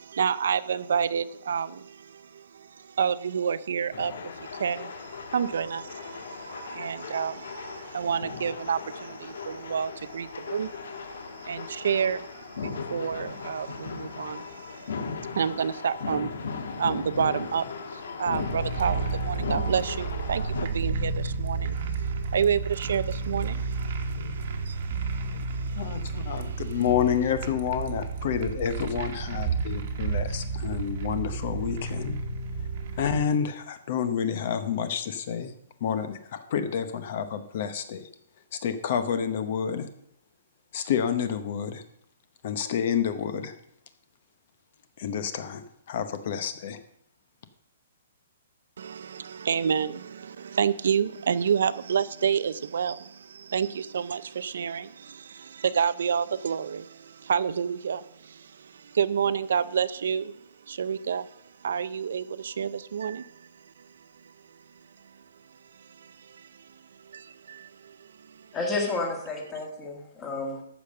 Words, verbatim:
Now, I've invited um, all of you who are here up. If you can, come join us. And um, I want to give an opportunity for you all to greet the room and share before uh, we move on. And I'm going to start from um, the bottom up. Um, Brother Colin, good morning. God bless you. Thank you for being here this morning. Are you able to share this morning? Uh, good morning, everyone. I pray that everyone had a blessed and wonderful weekend. And I don't really have much to say. More than I pray that everyone have a blessed day. Stay covered in the Word. Stay under the Word. And stay in the Word. In this time, have a blessed day. Amen. Thank you, and you have a blessed day as well. Thank you so much for sharing. To God be all the glory. Hallelujah. Good morning. God bless you. Sharika, are you able to share this morning? I just want to say thank you. Um,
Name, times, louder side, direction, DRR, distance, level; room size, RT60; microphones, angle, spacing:
voice 1, 0.0-26.6 48.8-60.3 60.7-61.3 61.6-63.3 63.8-63.9 65.8-66.7 67.0-68.5, right 7 dB, 70° right, 15 dB, 0.5 m, -30 dB
sound 1, 3.9-20.7, left 5 dB, 65° left, 1.3 m, -37 dB
Mind Harmonics, 18.3-33.3, right 4 dB, 40° right, 1.3 m, -31 dB
voice 2, 25.8-32.2 33.0-35.5 35.8-38.1 38.5-39.9 40.7-41.8 42.4-43.6 45.0-46.8, left 8 dB, 40° left, 10 dB, 0.9 m, -29 dB
voice 3, 68.5-70.6, left 3 dB, 10° left, 2 dB, 1.7 m, -31 dB
14.0 x 5.2 x 6.6 m, 0.75 s
hypercardioid pair, 175°, 0 cm